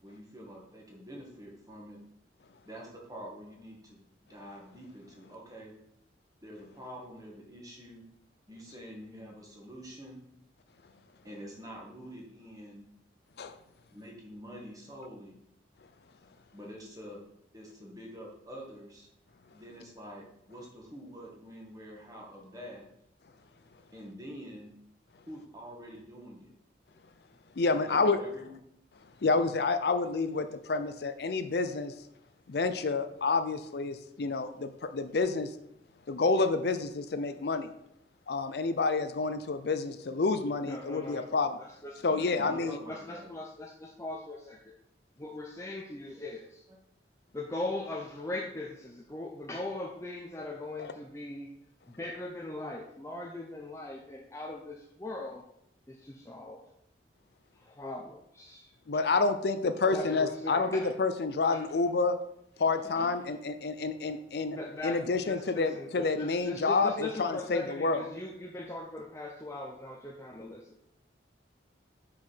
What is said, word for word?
where you feel like they can benefit from it, that's the part where you need to dive deep into. Okay, there's a problem, there's an issue, you saying you have a solution, and it's not rooted in making money solely, but it's to, it's to big up others. Then it's like, what's the who, what, when, where, how of that? And then, who's already doing it? Yeah, I mean, I would, yeah, I would say, I, I would lead with the premise that any business venture, obviously, is, you know, the, the business, the goal of the business is to make money. Um, anybody that's going into a business to lose money, no, it no, would no, be a problem. Let's, let's, so, yeah, I mean. Let's, let's, let's, let's pause for a second. What we're saying to you is, the goal of great businesses, the goal, the goal of things that are going to be bigger than life, larger than life, and out of this world is to solve problems. But I don't think the person that's, I don't think the person driving Uber part-time in, in, in, in, in, in addition to their, to their main job is trying to save the world. You, you've been talking for the past two hours, now it's your time to listen.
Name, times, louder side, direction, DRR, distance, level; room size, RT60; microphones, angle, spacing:
voice 1, 0.0-2.0 2.6-5.7 6.4-8.0 8.5-10.2 11.2-12.8 13.9-15.4 16.5-17.2 17.5-19.1 19.5-22.9 23.9-24.7 25.3-26.5 27.7-28.5 42.1-43.3 46.7-46.8, equal, 20° right, -1 dB, 1.6 m, -46 dB
voice 2, 27.6-28.2 29.2-31.9 32.5-35.5 36.1-37.7 38.3-41.6 42.0-42.8 50.8-50.9 58.9-62.2 62.6-64.6 64.8-68.0, left 3 dB, 60° left, 9 dB, 0.5 m, -29 dB
voice 3, 40.6-42.1 42.6-44.7 45.2-46.6 47.3-51.5 52.0-55.4 55.9-56.6 57.6-58.7 59.9-60.9 61.5-61.6 63.0-63.1 64.5-70.7, left 2 dB, 15° left, 0 dB, 0.6 m, -40 dB
6.2 x 4.7 x 5.7 m, 0.76 s
head